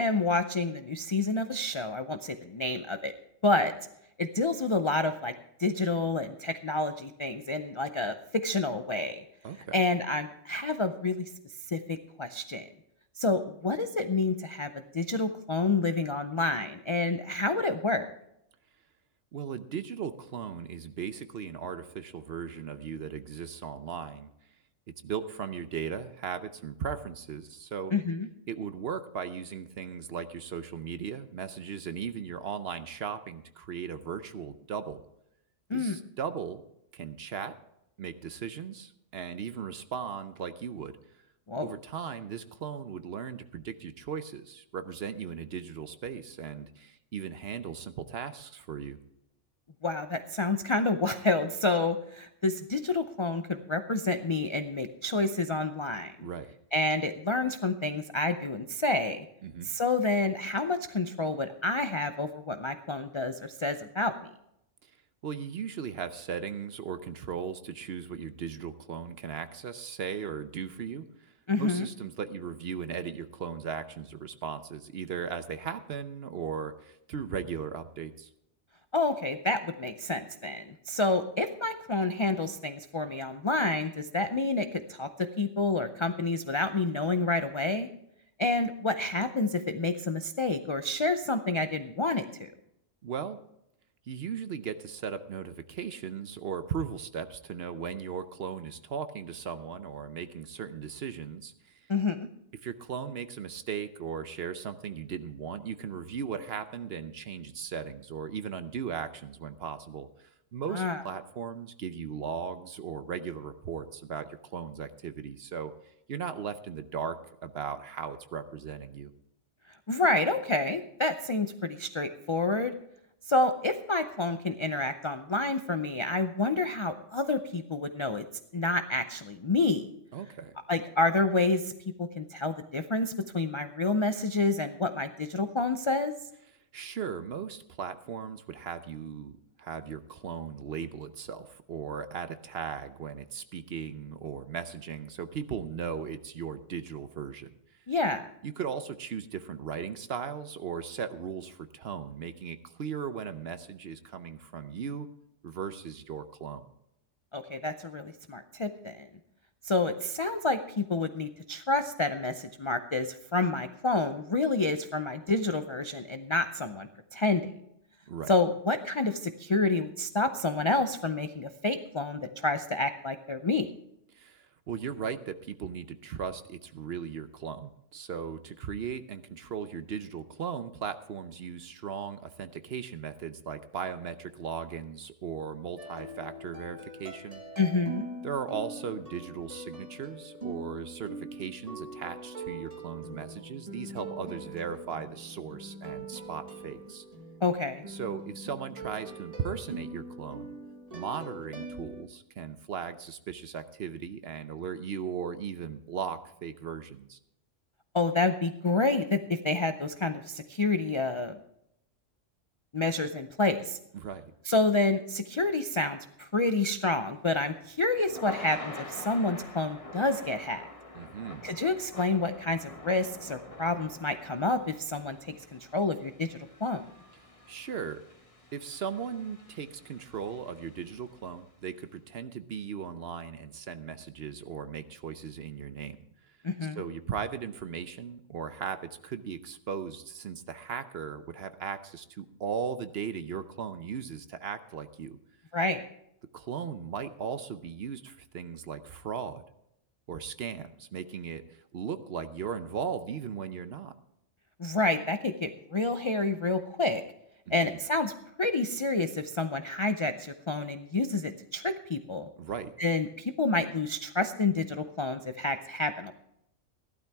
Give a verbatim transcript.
am watching the new season of a show. I won't say the name of it, but it deals with a lot of like digital and technology things in like a fictional way. Okay. And I have a really specific question. So, what does it mean to have a digital clone living online, and how would it work? Well, a digital clone is basically an artificial version of you that exists online. It's built from your data, habits, and preferences, so Hmm. it would work by using things like your social media, messages, and even your online shopping to create a virtual double. This Mm. double can chat, make decisions, and even respond like you would. Over Whoa. time, this clone would learn to predict your choices, represent you in a digital space, and even handle simple tasks for you. Wow, that sounds kind of wild. So, this digital clone could represent me and make choices online. Right. And it learns from things I do and say. hmm So, then how much control would I have over what my clone does or says about me? Well, you usually have settings or controls to choose what your digital clone can access, say, or do for you. Most Hmm. systems let you review and edit your clone's actions or responses, either as they happen or through regular updates. Oh, okay, that would make sense then. So, if my clone handles things for me online, does that mean it could talk to people or companies without me knowing right away? And what happens if it makes a mistake or shares something I didn't want it to? Well, you usually get to set up notifications or approval steps to know when your clone is talking to someone or making certain decisions. Hmm. If your clone makes a mistake or shares something you didn't want, you can review what happened and change its settings or even undo actions when possible. Most Ah, platforms give you logs or regular reports about your clone's activity, so you're not left in the dark about how it's representing you. right, okay. That seems pretty straightforward. So, if my clone can interact online for me, I wonder how other people would know it's not actually me. Okay. Like, are there ways people can tell the difference between my real messages and what my digital clone says? Sure, most platforms would have you have your clone label itself or add a tag when it's speaking or messaging so people know it's your digital version. Yeah. You could also choose different writing styles or set rules for tone, making it clearer when a message is coming from you versus your clone. Okay, that's a really smart tip then. So it sounds like people would need to trust that a message marked as from my clone really is from my digital version and not someone pretending. Right. So, what kind of security would stop someone else from making a fake clone that tries to act like they're me? Well, you're right that people need to trust it's really your clone. So, to create and control your digital clone, platforms use strong authentication methods like biometric logins or multi factor verification. Hmm. There are also digital signatures or certifications attached to your clone's messages. These help others verify the source and spot fakes. Okay. So, if someone tries to impersonate your clone, monitoring tools can flag suspicious activity and alert you or even block fake versions. Oh, that'd be great that if they had those kind of security uh, measures in place. Right. So then security sounds pretty strong, but I'm curious what happens if someone's clone does get hacked. hmm Could you explain what kinds of risks or problems might come up if someone takes control of your digital clone? Sure. If someone takes control of your digital clone, they could pretend to be you online and send messages or make choices in your name. So Hmm. your private information or habits could be exposed since the hacker would have access to all the data your clone uses to act like you. Right. The clone might also be used for things like fraud or scams, making it look like you're involved even when you're not. Right. That could get real hairy real quick. And it Mhm. sounds pretty serious if someone hijacks your clone and uses it to trick people. Right. Then people might lose trust in digital clones if hacks happen.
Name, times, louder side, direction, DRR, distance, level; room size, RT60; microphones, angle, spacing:
voice 1, 0.0-3.1 3.4-3.7 4.2-5.3 5.6-9.2 9.7-11.2 11.7-12.7 13.2-18.1 27.9-28.3 35.7-36.0 41.5-41.7 49.8-56.1 56.7-59.3 59.6-64.1 71.5-71.9 78.9-87.9 88.4-92.5 101.9-102.3 110.7-111.0 119.9-122.7 123.3-128.2 128.5-129.9 130.7-131.7 132.0-136.1 147.9-148.3 157.3-159.1 159.6-167.5 168.3-173.7 187.6-188.0 197.4-197.9 207.9-211.4 212.7-213.8 214.5-220.7 221.4-226.8 236.4-236.8 245.5-245.9 254.6-257.0 257.5-258.1 258.4-262.3 262.8-266.1, left 3 dB, 50° left, 9 dB, 0.3 m, -29 dB
voice 2, 9.4-9.8 19.3-24.3 25.0-27.9 28.5-35.0 35.7-36.6 36.9-37.5 38.0-41.0 41.6-49.0 56.2-56.5 59.4-59.7 65.2-71.3 71.6-78.3 93.0-93.4 94.1-101.5 102.6-115.7 116.1-119.1 130.1-130.5 136.7-147.5 148.4-155.1 155.4-156.7 168.1-168.3 174.1-187.4 188.2-197.0 197.9-200.5 200.9-207.2 213.9-214.3 220.9-221.4 227.5-228.0 228.5-236.0 236.8-245.2 246.3-249.4 250.1-253.9 257.5-257.8 262.4-262.7, right 7 dB, 60° right, 11 dB, 0.9 m, -37 dB
sound 1, 185.8-202.0, right 2 dB, 30° right, 1.7 m, -42 dB
Thunder / Rain, 217.1-231.4, left 2 dB, 25° left, 1.5 m, -47 dB
14.5 x 12.0 x 3.5 m, 0.79 s
omnidirectional pair, 1.3 m